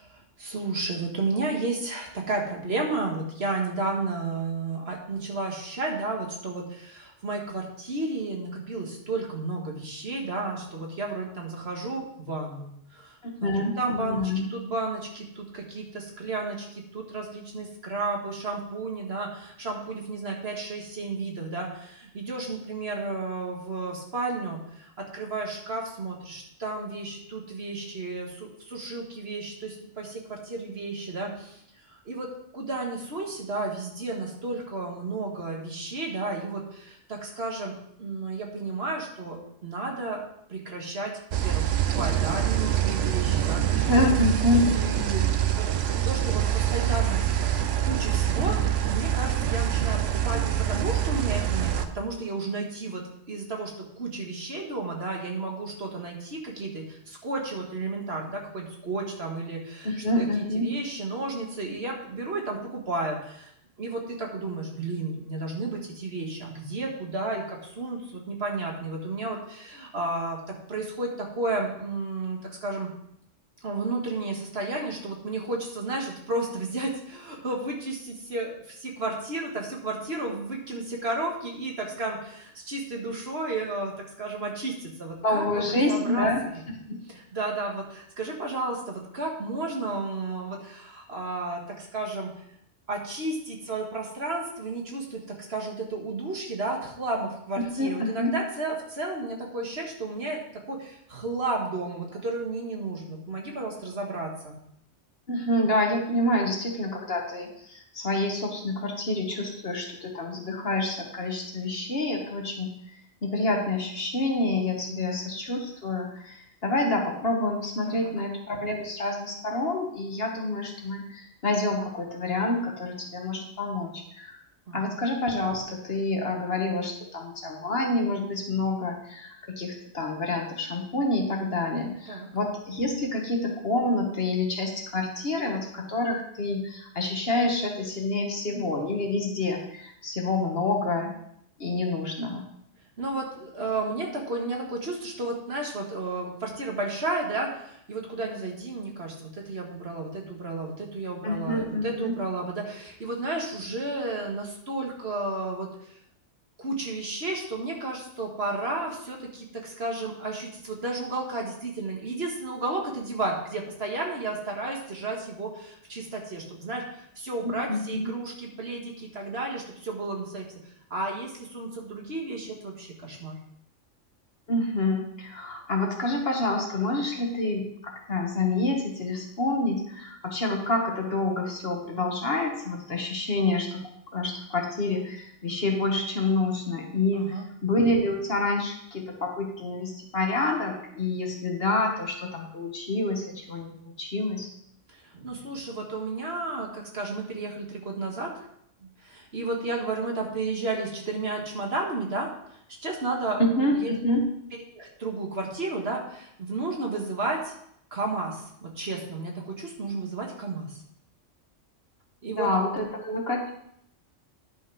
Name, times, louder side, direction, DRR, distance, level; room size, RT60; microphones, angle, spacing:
voice 1, 0.0-40.2 40.5-41.7 42.0-47.2 47.8-63.5 63.8-72.9 73.6-86.3 87.1-92.3 92.9-100.4 100.7-104.6 117.8-118.1 124.7-125.0 132.1-132.3 143.0-156.0 156.6-170.5 170.9-173.4 187.1-187.5 194.9-198.3 198.8-203.5 203.7-203.9 204.7-207.5 207.9-210.8 212.2-212.5, right 3 dB, 55° right, 0 dB, 1.9 m, -32 dB
voice 2, 13.2-14.5 43.7-44.7 59.8-60.7 85.2-87.0 97.8-98.3 105.3-112.7 113.2-124.4 124.7-141.1 141.6-142.4 151.2-152.2 167.4-168.1 174.5-183.8 184.1-193.7 194.0-194.5 203.4-204.3 212.4-213.5, left 2 dB, 50° left, 1 dB, 1.6 m, -27 dB
sound 1, 41.3-51.9, right 11 dB, 75° right, 1.0 m, -25 dB
10.5 x 5.6 x 4.7 m, 0.72 s
omnidirectional pair, 1.3 m